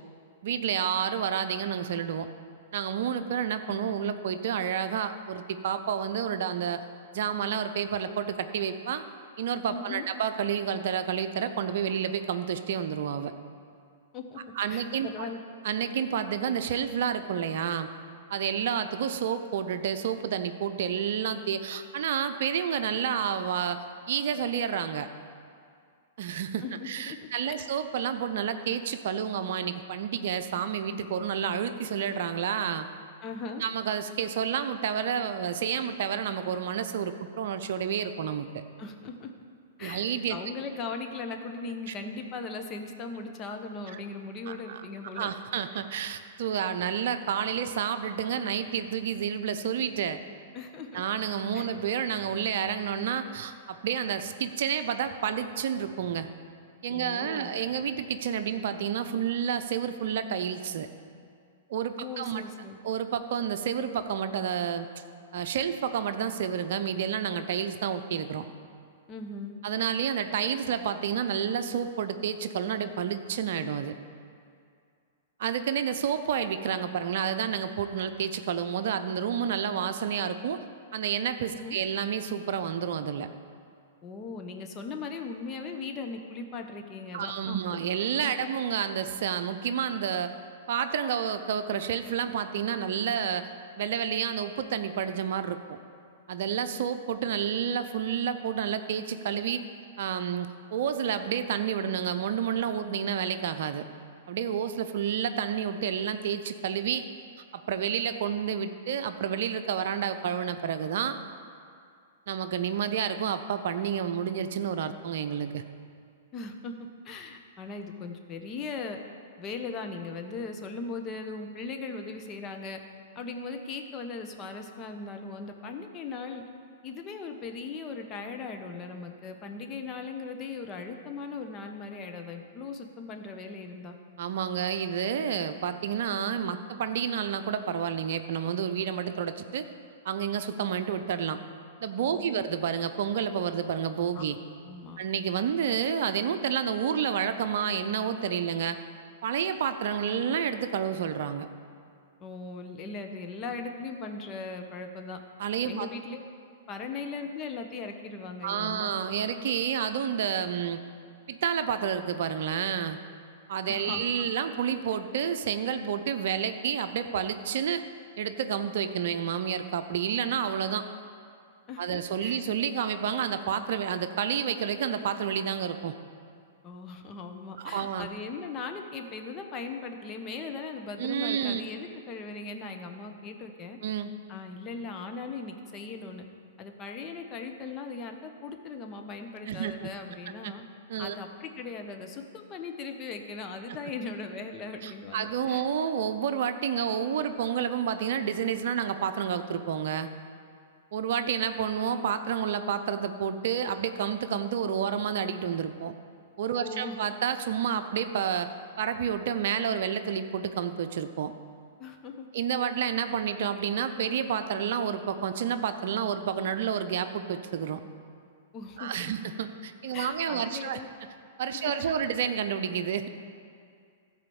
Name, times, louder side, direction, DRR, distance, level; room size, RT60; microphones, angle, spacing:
voice 1, 0.4-2.3 2.7-6.8 7.1-9.0 9.4-13.3 14.5-15.3 15.6-17.9 18.3-25.1 26.2-32.9 33.6-38.6 39.8-40.4 41.9-42.0 44.5-44.8 45.1-50.2 50.9-56.3 56.8-60.9 61.7-62.4 62.8-64.9 65.3-68.4 69.6-73.9 75.4-80.6 80.9-83.3 87.1-90.3 90.7-93.5 93.8-95.8 96.3-99.6 100.0-103.8 104.3-107.1 107.5-111.2 112.3-115.6 134.2-139.7 140.0-141.4 141.8-144.4 145.0-148.8 149.2-151.5 155.4-155.9 158.4-160.8 161.3-163.0 163.5-167.8 168.2-170.9 171.8-175.9 177.6-178.1 181.0-181.6 183.8-184.1 189.4-189.9 190.4-190.5 190.9-191.2 194.8-200.1 200.9-205.9 206.4-208.5 208.8-211.3 212.3-217.8 218.8-220.8 221.4-223.1, right 8 dB, 65° right, 9 dB, 0.6 m, -30 dB
voice 2, 9.7-10.1 14.1-14.4 14.7-15.4 26.6-27.5 33.2-33.6 38.8-39.3 39.8-40.0 40.3-45.3 45.7-45.8 50.5-51.0 51.5-51.7 56.9-57.6 62.0-62.8 69.1-69.6 81.5-81.8 84.0-87.6 88.2-88.5 116.3-116.7 117.0-119.0 119.4-122.8 123.1-126.4 126.8-134.0 142.1-142.4 144.1-144.2 144.6-145.0 152.2-155.2 155.7-156.2 156.7-158.9 163.7-164.3 171.7-172.4 176.6-183.8 184.3-186.2 186.6-190.6 191.0-195.6 206.5-207.0 211.8-212.3 218.5-219.1 219.9-220.9 221.5-222.1, left 4 dB, 30° left, 4 dB, 1.1 m, -39 dB
13.5 x 5.0 x 7.1 m, 2.3 s
hypercardioid pair, 115°, 0 cm